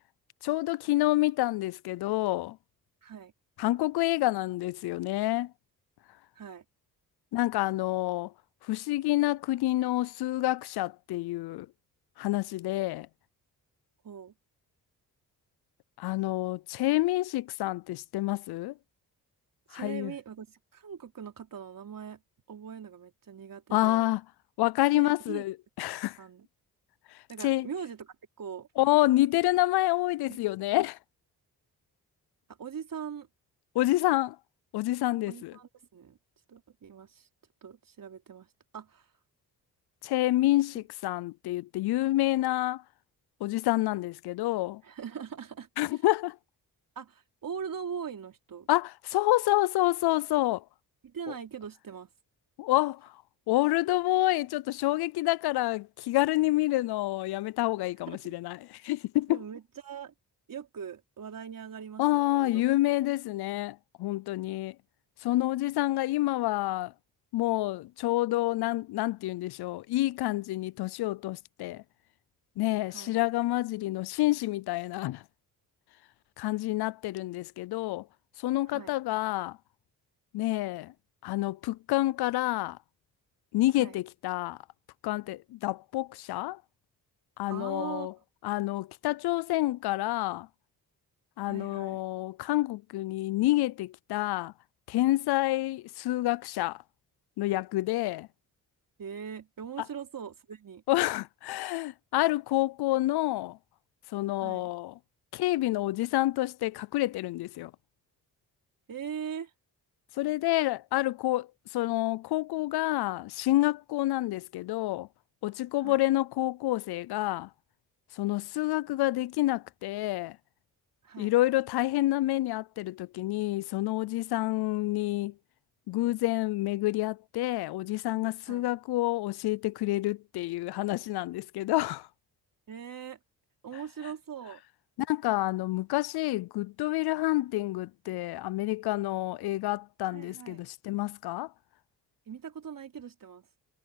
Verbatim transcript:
ちょうど昨日見たんですけど、はい。韓国映画なんですよね。はい。なんかあの、不思議な国の数学者っていう話で、ほう。あの、チェ・ミンシクさんって知ってます？俳優。チェーミ、私、韓国の方の名前覚えるのがめっちゃ苦手で、ああ、わかりチェイミます。さん、なんか、チェ、名字とか結構、おー、似てる名前多いですよね。あ、おじさん、おじさん、おじさんです。おじさんですね。ちょっと今し、ちょっと調べてました。あ、チェ・ミンシクさんって言って有名なおじさんなんですけど、あ、オールドボーイの人、あ、そうそうそうそうそう。見てないけど知ってます。お、オールドボーイ、ちょっと衝撃だから気軽に見るのをやめた方がいいかもしれない。でもめっちゃよく話題に上がりますよね、ああ、オールドボーイ。有名ですね。本当に。そのおじさんが今はもうちょうどなん、なんて言うんでしょう。いい感じに年を落として、ねえ、はい。白髪混じりの紳士みたいな感じになってるんですけど、そのはい。方が、ねえ、あの、プッカンから逃げはい。てきた、プッカンって脱北者ああの、あの、北朝鮮から、ああ、はいはい。の、韓国に逃げてきた天才数学者の役で、えー、面あ、白そう、すでに。ある高校の、そはい。の、警備のおじさんとして隠れてるんですよ。えー、それで、あるこう、その高校が進学校なんですけど、落ちこぼはい。れの高校生が、その数学ができなくて、いはい。ろいろ大変な目に遭ってる時に、そのおじさんに偶然巡り合って、おじさんが数はい。学を教えてくれるっていう話なんですけど、えー、面白そなんかあの昔、グッドウィルハンティングってアメリカの映画あったう。んですけど、はいはい。知ってますか？見たことないけど知ってます。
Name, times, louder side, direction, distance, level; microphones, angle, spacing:
voice 1, 0.4-2.6 3.6-5.5 7.3-8.3 8.7-11.7 12.2-13.1 16.0-18.7 19.7-20.1 23.7-24.2 24.6-26.2 27.4-27.7 28.8-31.0 33.7-34.4 34.7-35.5 40.0-42.8 43.4-44.8 45.8-46.4 48.7-50.6 52.6-53.1 53.5-59.4 62.0-64.8 65.2-66.9 67.3-71.8 72.6-75.2 76.4-78.1 78.4-79.6 80.3-80.9 81.2-82.8 83.5-84.6 85.0-86.6 87.4-88.1 88.4-90.5 91.4-94.5 94.9-96.8 97.4-98.3 100.9-103.6 104.1-104.9 105.3-107.7 110.2-115.1 115.4-117.5 118.1-120.4 121.2-125.3 125.9-132.1 135.0-141.5, left 17 dB, 80° left, 0.5 m, -28 dB
voice 2, 3.0-3.3 6.3-6.6 14.0-14.3 19.7-22.2 22.5-24.1 24.9-25.4 26.2-26.5 27.3-28.7 30.3-30.4 32.6-33.3 35.3-36.2 36.5-37.3 37.6-38.5 38.7-39.1 42.0-42.1 44.8-45.7 47.0-48.7 51.0-52.1 58.1-58.2 59.3-60.1 60.5-62.6 72.9-73.3 78.7-79.0 83.8-84.0 87.5-88.1 91.4-92.0 99.0-100.8 104.4-104.7 108.9-109.5 115.8-116.0 121.0-121.3 128.5-128.7 132.7-133.2 133.6-134.6 140.1-140.6 142.3-143.5, right 7 dB, 60° right, 4.3 m, -41 dB
cardioid pair, 75°, 38 cm